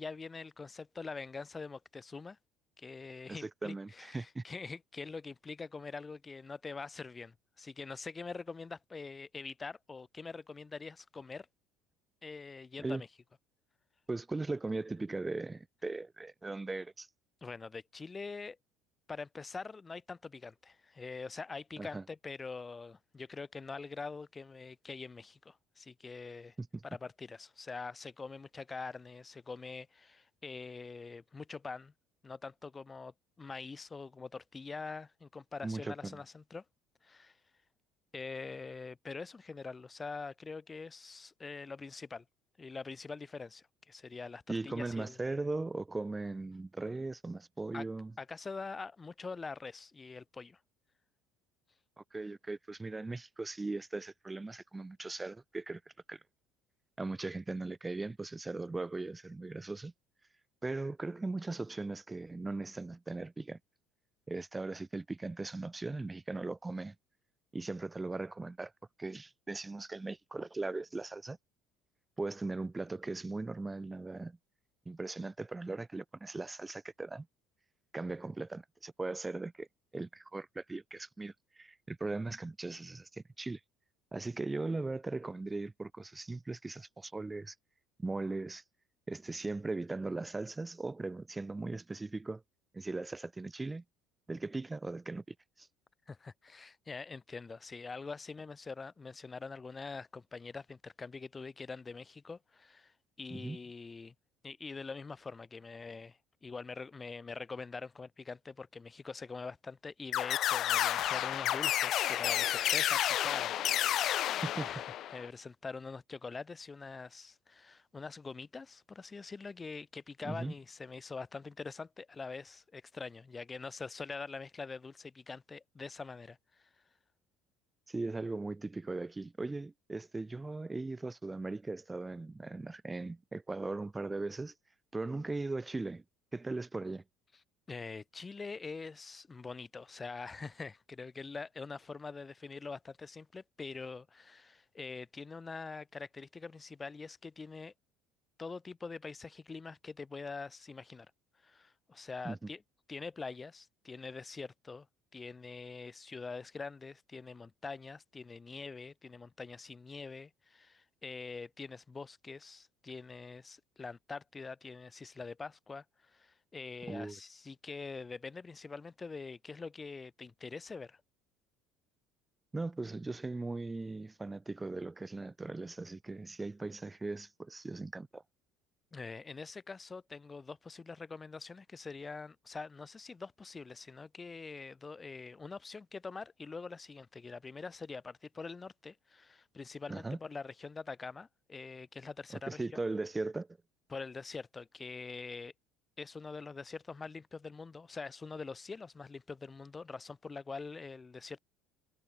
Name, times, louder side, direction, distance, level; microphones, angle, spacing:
voice 1, 0.0-2.4 2.8-11.5 12.2-13.1 17.4-18.6 19.1-26.5 26.8-31.9 32.2-36.6 37.0-37.4 38.1-42.2 42.6-45.2 47.7-47.9 48.2-50.6 96.1-104.1 104.4-114.3 114.6-126.7 137.7-147.7 148.4-151.1 151.4-152.6 152.9-154.9 155.1-171.0 178.9-192.6 193.9-195.5 196.0-201.4, left 4 dB, 20° left, 6.5 m, -44 dB
voice 2, 3.3-4.4 12.8-13.0 14.1-17.1 21.8-22.0 26.6-26.8 35.6-36.2 44.5-48.1 52.0-55.8 56.1-56.2 57.0-59.9 60.6-63.6 64.3-67.0 67.5-68.7 69.0-71.4 72.2-74.4 74.9-77.3 77.9-79.7 79.9-83.6 84.1-87.5 88.0-88.6 89.1-92.4 92.7-93.8 94.3-95.2 95.6-95.7 103.3-103.6 114.4-114.7 120.2-120.5 127.9-134.5 134.9-136.0 136.3-137.0 152.2-152.5 166.9-167.2 172.5-178.2 189.9-190.2 192.5-193.5, right 3 dB, 15° right, 2.3 m, -39 dB
sound 1, 110.1-115.3, left 12 dB, 55° left, 0.7 m, -31 dB
supercardioid pair, 100°, 0 cm